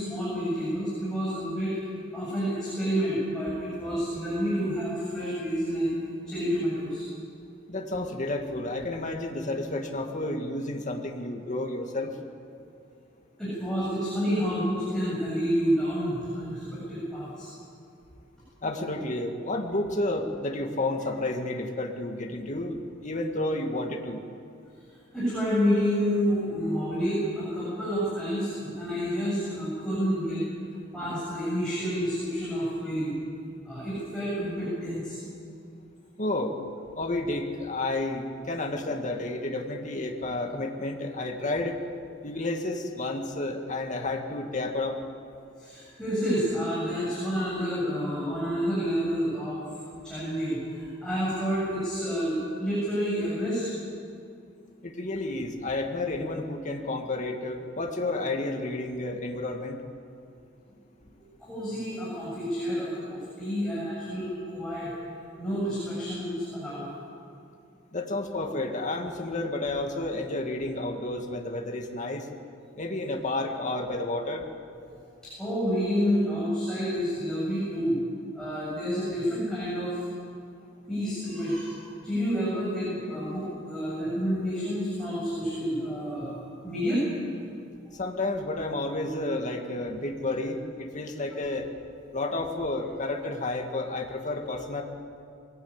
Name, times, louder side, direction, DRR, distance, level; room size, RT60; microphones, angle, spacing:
voice 1, 0.0-1.8 2.1-5.9 6.2-7.1 13.4-17.5 25.1-30.4 30.9-33.1 33.6-35.2 45.6-53.7 61.4-64.9 65.4-66.9 75.4-78.0 78.3-80.0 80.9-87.0 89.3-89.4, equal, 5° left, -9 dB, 7.8 m, -29 dB
voice 2, 7.7-12.2 18.6-24.2 36.2-36.5 36.9-41.8 42.2-45.0 54.8-59.8 67.9-72.3 72.8-74.5 87.9-91.7 92.1-94.8, left 2 dB, 40° left, 2 dB, 2.0 m, -31 dB
23.0 x 18.0 x 8.8 m, 2.4 s
head